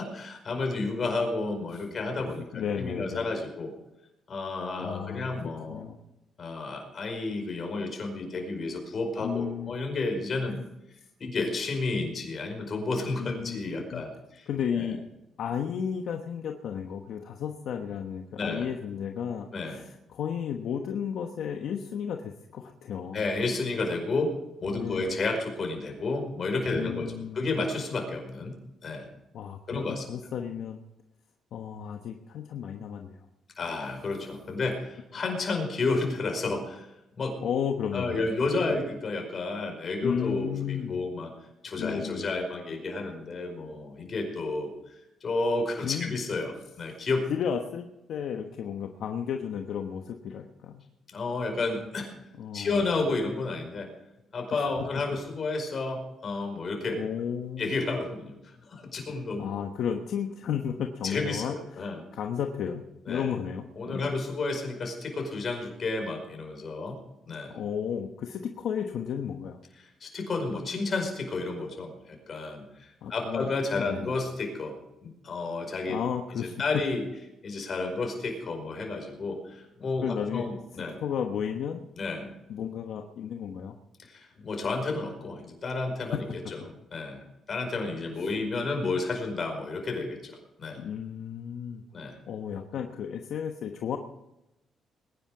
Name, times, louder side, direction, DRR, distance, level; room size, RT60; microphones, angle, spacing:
voice 1, 0.0-3.7 4.3-5.8 6.4-10.6 11.2-14.5 14.7-14.9 18.3-18.6 19.5-19.8 23.1-24.3 24.6-28.5 28.8-29.0 29.7-30.1 33.6-36.9 37.2-37.4 37.9-41.3 41.6-44.7 45.2-47.2 51.1-52.1 52.5-53.9 54.3-57.0 57.6-58.3 58.7-59.6 61.0-62.0 63.1-63.3 63.8-67.0 67.3-67.5 70.0-74.7 75.0-76.0 76.3-77.0 77.4-80.0 80.3-81.0 82.0-82.3 84.0-86.2 86.9-87.2 87.5-90.8 91.9-92.2, left 3 dB, 45° left, 3 dB, 5.0 m, -31 dB
voice 2, 2.3-3.3 4.8-5.3 5.7-6.0 9.2-9.7 13.2-13.6 13.9-14.0 14.5-15.0 15.4-23.2 24.7-25.1 26.7-27.4 29.3-30.8 31.5-33.2 37.4-38.3 40.0-41.0 41.8-42.3 45.8-46.2 47.3-50.8 52.3-52.8 54.5-54.7 56.9-57.8 59.4-64.1 67.5-69.6 73.0-73.5 73.8-74.1 75.9-76.5 80.0-81.8 82.5-83.7 88.2-88.3 90.8-91.8 92.3-94.0, left 8 dB, 75° left, 4 dB, 1.1 m, -33 dB
21.0 x 10.5 x 4.8 m, 0.92 s
cardioid pair, 90°, 0 cm